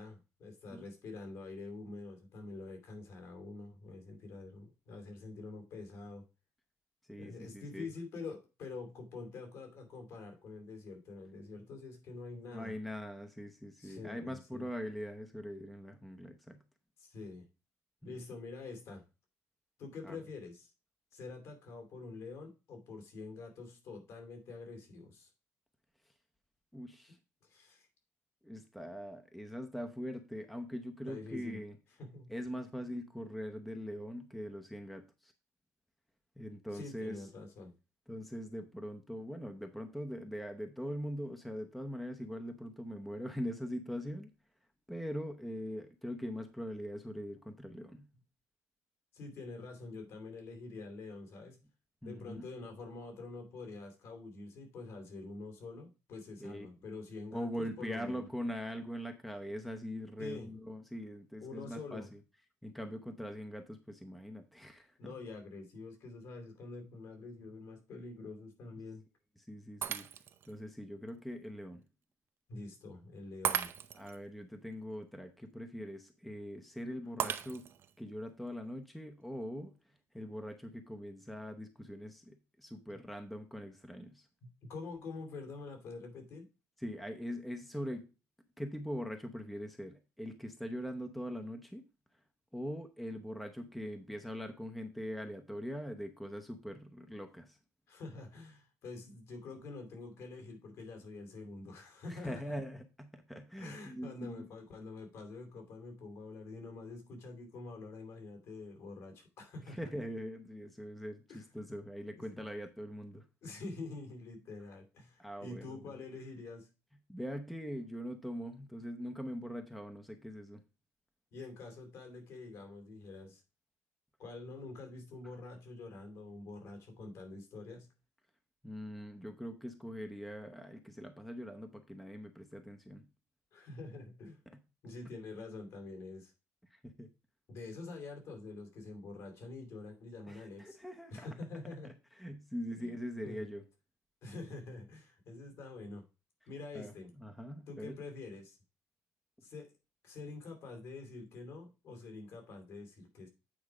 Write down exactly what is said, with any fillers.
estar respirando aire húmedo, eso también lo debe cansar a uno, lo debe sentir a, a hacer sentir a uno pesado. Sí, Es, sí, es sí, sí. difícil, pero, pero co- ponte a, co- a comparar con el desierto. En el desierto sí es que no hay No hay nada. nada, sí, sí, sí. Hay Sí, más sí, probabilidad de sobrevivir en la jungla, exacto. sí. Listo, mira esta. ¿Tú qué Ah, prefieres? ¿Ser atacado por un león o por cien gatos totalmente agresivos? uy, está, esa está fuerte, aunque yo Está creo difícil. que es más fácil correr del león que de los cien gatos. Sí, tienes Entonces, razón. entonces de pronto, bueno, de pronto de, de- de todo el mundo, o sea, de todas maneras, igual de pronto me muero en esa situación, pero eh, creo que hay más probabilidad de sobrevivir contra el león. Sí, tienes razón, yo también elegiría el león, ¿sabes? De pronto Ujú. de una forma u otra uno podría escabullirse y pues al ser uno solo, pues se salva. Sí. Pero cien O gatos por lo golpearlo menos. con algo en la cabeza así re Sí, duro, sí, es, es uno más solo. fácil. En cambio, contra cien gatos, pues imagínate. No, y agresivos, que esos a veces cuando son agresivos son más peligrosos también. Sí, sí, sí. Entonces sí, yo creo que el león. Listo, el león. A ver, yo te tengo otra. ¿Qué prefieres? Eh, ¿ser el borracho que llora toda la noche o el borracho que comienza discusiones eh, súper random con extraños? ¿Cómo, cómo, perdón, me la puedes repetir? Sí, hay- es, es sobre qué tipo de borracho prefieres ser. ¿El que está llorando toda la noche o el borracho que empieza a hablar con gente aleatoria de cosas súper locas? Pues yo creo que no tengo que elegir porque ya soy el segundo. Sí, Cuando me, sí, pa- cuando me paso de copa me pongo a hablar y nomás escucha aquí como hablar, imagínate borracho. sí, eso debe ser chistoso. Ahí le cuenta la Sí, vida a todo el mundo. sí, literal. Ah, ¿Y bueno, tú cuál bueno. elegirías? Vea que yo no tomo, entonces nunca me he emborrachado, no sé qué es eso. Y en caso tal de que, digamos, dijeras, ¿cuál no? ¿Nunca has visto un borracho llorando, un borracho contando historias? Mm, yo creo que escogería al que se la pasa llorando para que nadie me preste atención. Sí, tienes razón, también es. De esos hay hartos, de los que se emborrachan y lloran y llaman al ex. Sí, sí, sí, ese sería yo. Ese está bueno. Mira Ah, este. ajá, a ¿Tú qué ver. prefieres? ¿Se- ¿Ser incapaz de decir que no o ser incapaz de decir que sí?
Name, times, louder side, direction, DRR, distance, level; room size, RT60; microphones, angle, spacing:
voice 1, 0.0-6.2 7.2-12.8 13.8-14.7 17.0-17.4 18.0-19.0 19.8-20.7 21.1-25.3 27.4-27.9 31.0-31.6 32.0-32.3 36.7-37.7 49.1-51.6 52.0-58.4 60.2-60.5 61.4-62.1 65.0-69.0 72.5-73.7 84.4-86.5 97.9-102.5 103.6-109.9 111.3-111.4 112.1-112.3 113.4-116.7 121.3-123.4 124.2-127.9 133.5-134.4 134.8-136.3 137.5-140.8 141.1-141.9 142.8-142.9 143.2-143.5 144.2-146.0 146.5-147.1 147.7-148.6 149.4-149.7 150.0-153.3, left 3 dB, 60° left, 4 dB, 3.2 m, -46 dB
voice 2, 7.1-7.9 12.5-16.6 18.0-18.2 20.0-20.2 26.7-27.2 28.4-31.7 32.3-35.3 36.4-37.2 38.1-44.3 44.9-48.1 52.0-52.4 56.4-56.7 57.3-62.2 62.6-65.1 69.5-70.1 70.4-71.8 74.0-77.7 78.0-79.7 80.1-84.3 86.8-88.1 88.6-91.9 92.5-97.6 102.1-104.5 109.7-113.3 115.2-115.8 117.1-120.6 128.6-133.0 136.7-137.1 140.3-141.3 142.2-143.6 146.7-146.9 147.2-148.0, equal, ahead, 5 dB, 0.8 m, -42 dB
Shatter, 69.8-70.5 71.1-71.2 73.4-74.2 77.2-77.9, right 9 dB, 45° right, 0.7 m, -36 dB
8.7 x 4.7 x 4.8 m, 0.30 s
cardioid pair, 160°, 6 cm